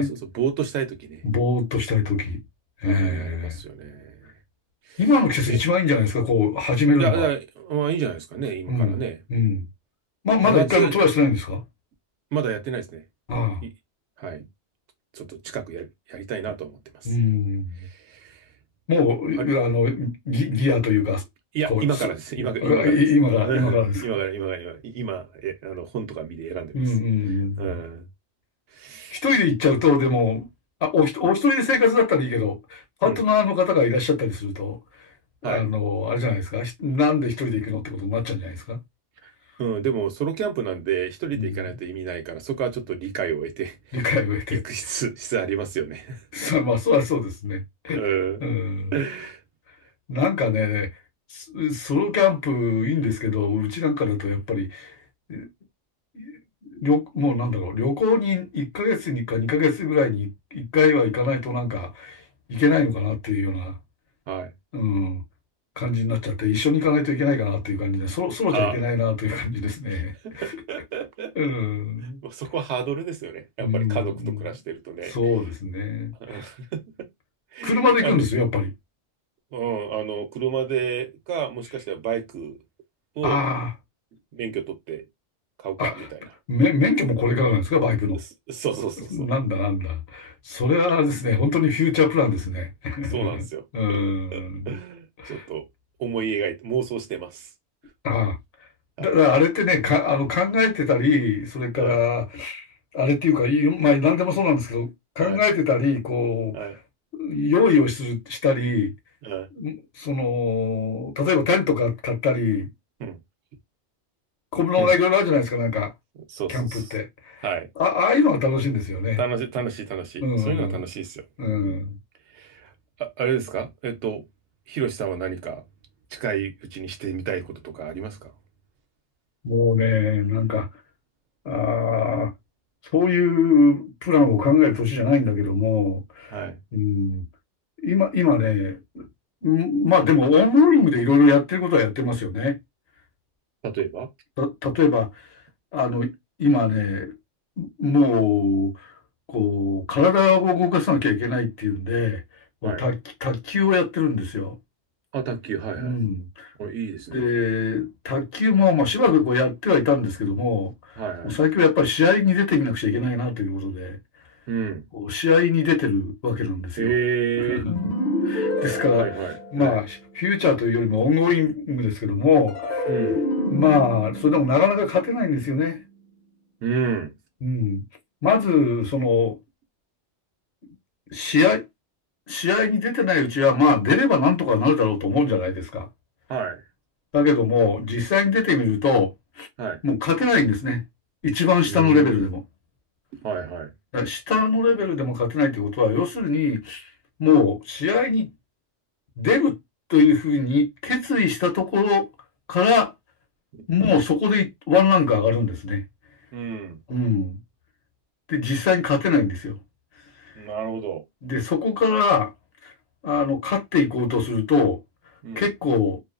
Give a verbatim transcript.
そうそう、ぼーっとしたいときね。ぼーっとしたいとき。えー、ありますよね。今の季節一番いいんじゃないですか、こう、始めるのが。いや、いや、まあいいんじゃないですかね、今からね。うん。うん、ま、まだ一回もトライしてないんですか？まだやってないですね。ああ。はい。ちょっと近くや、やりたいなと思ってます。うん。もう、あの、ギ、ギアというか、いや、今からです。今から。今から。今からです。今から、今から、今、え、あの、本とか見て選んでます。うんうん。一人で行っちゃうと、でも、あ、お一人で生活だったらいいけど、パートナーの方がいらっしゃったりすると、あの、あれじゃないですか、なんで一人で行くのってことになっちゃうんじゃないですか。うん、でも、ソロキャンプなんで、一人で行かないと意味ないから、そこはちょっと理解を得て、理解を得て、行く必要ありますよね。まあ、そうはそうですね。うん。なんかね、ソロキャンプいいんですけど、うちなんかだとやっぱり、もうなんだろう、旅行にいっかげつにかにかげつぐらいにいっかいは行かないとなんかいけないのかなっていうような、はい、うん、感じになっちゃって、一緒に行かないといけないかなっていう感じで、そろそろじゃいけないなという感じですね。うん、そこはハードルですよね。やっぱり家族と暮らしてるとね。うん、そうですね。車で行くんですよ、やっぱり。うん、あの車でか、もしかしたらバイクを免許取って買うかみたいな。め免許もこれからなんですか、バイクの。そうそうそうそう。なんだなんだ。それはですね、本当にフューチャープランですね。そうなんですよ。うん。ちょっと思い描いて、妄想してます。ああ。だからあれってね、かあの考えてたり、それから、あれっていうか、まあ何でもそうなんですけど、考えてたり、こう、用意をするしたり、その例えばテントか買ったり、うん、小物がいろいろあるじゃないですか、なんかキャンプって、はい、あああいうのが楽しいんですよね。楽しい楽しい楽しい、うん、そういうのが楽しいですよ。うん、あ, あれですか、えっとひろしさんは何か近いうちにしてみたいこととかありますか？もうね、なんかあそういうプランを考える年じゃないんだけども、はい、うん、今、今ね、まあでもオンローリングでいろいろやってることはやってますよね。例えばた例えば、あの、今ね、もう、こう、体を動かさなきゃいけないっていうんで、はい、卓卓球をやってるんですよ。あ、卓球、はいはい。うん、いいですね。で、卓球も、まあ、しばらくこうやってはいたんですけども、はいはい、最近はやっぱり試合に出てみなくちゃいけないなということで、うん、試合に出てるわけなんですよ。ですから、はいはい、まあフューチャーというよりもオンゴーリングですけども、うん、まあそれでもなかなか勝てないんですよね。うんうん、まずその試合試合に出てないうちはまあ出ればなんとかなるだろうと思うんじゃないですか。はい、だけども実際に出てみると、はい、もう勝てないんですね。一番下のレベルでも。うん、はいはい。だから下のレベルでも勝てないということは、要するにもう試合に出るというふうに決意したところからもうそこでワンランク上がるんですね。うんうん、で実際に勝てないんですよ。なるほど。でそこからあの勝っていこうとすると、うん、結構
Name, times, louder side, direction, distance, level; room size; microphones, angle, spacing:
voice 1, 0.0-1.2 2.8-4.3 4.9-5.0 5.5-5.6 7.0-9.2 10.4-11.0 12.3-13.0 13.6-13.7 14.2-14.4 15.1-16.8 17.8-18.4 19.4-19.5 21.5-23.0 23.4-26.8 27.6-28.0 28.7-29.2 33.0-33.2 35.4-35.6 39.2-39.3 39.6-44.1 44.6-46.2 47.9-48.4 48.9-49.4 64.3-64.5 68.5-68.8 69.9-71.5 72.2-75.2 76.2-77.1 77.5-78.2 79.5-82.6 83.2-83.4 84.3-85.0 85.6-86.2 88.5-89.3 93.0-95.7 96.0-97.5 99.0-99.1 101.7-102.0 105.2-105.4 106.5-106.8 109.2-109.5 113.0-113.2 114.8-115.0 116.3-116.9 117.4-117.7 119.2-121.8 122.3-122.7 123.0-124.2 124.7-125.6 126.1-128.3 136.3-136.6 143.6-144.1 152.6-152.8 155.1-156.0 156.6-157.2 161.0-161.4 164.5-164.9 166.8-167.6 168.9-169.8 172.9-173.2 176.6-177.1 186.3-186.6 189.6-189.8 191.7-192.2 193.2-193.7 206.3-206.8 210.3-211.0 215.2-215.4, right 7 dB, 75° right, 0.9 m, -29 dB
voice 2, 1.2-2.4 2.8-3.6 5.0-7.2 8.7-9.0 9.3-9.6 10.2-11.6 13.3-13.6 17.0-17.7 18.9-21.2 21.7-22.1 22.6-24.0 26.7-27.7 29.1-30.5 30.8-34.8 35.4-38.8 41.3-41.5 43.9-44.6 46.3-48.0 48.4-48.9 50.1-50.9 51.3-54.9 55.3-55.5 56.1-56.3 56.6-62.2 62.5-63.7 64.7-65.2 65.8-70.5 71.3-72.2 73.6-74.3 75.1-76.5 77.6-78.7 83.2-83.7 85.8-86.1 86.5-88.2 89.1-93.4 93.7-94.8 95.2-95.4 98.0-98.4 99.0-102.6 102.9-106.7 107.1-108.9 109.6-112.7 114.5-115.9 116.5-117.4 117.8-119.2 120.2-120.8 121.4-121.9 129.4-130.7 131.4-132.3 132.9-136.4 136.7-137.2 137.8-139.1 139.4-142.6 144.4-145.1 145.7-146.1 146.4-147.1 147.6-148.9 149.3-152.2 152.6-153.0 153.2-154.5 155.8-156.5 157.1-160.7 161.2-164.0 164.9-166.9 167.5-167.7 168.2-169.1 169.5-172.9 173.5-175.8 177.4-177.8 178.2-179.4 181.1-181.6 182.3-185.9 187.1-189.1 189.4-189.5 189.8-190.8 191.2-192.4 193.9-196.9 197.2-198.3 199.2-199.6 199.9-202.1 202.5-202.9 203.7-205.8 206.9-207.4 208.3-209.6 211.2-212.3 212.6-212.7 213.0-214.8 215.4-216.0, left 5 dB, 70° left, 0.9 m, -21 dB
sound 1, 167.7-170.1 172.5-175.8, left 1 dB, 55° left, 0.6 m, -28 dB
2.4 x 2.2 x 2.3 m
omnidirectional pair, 1.2 m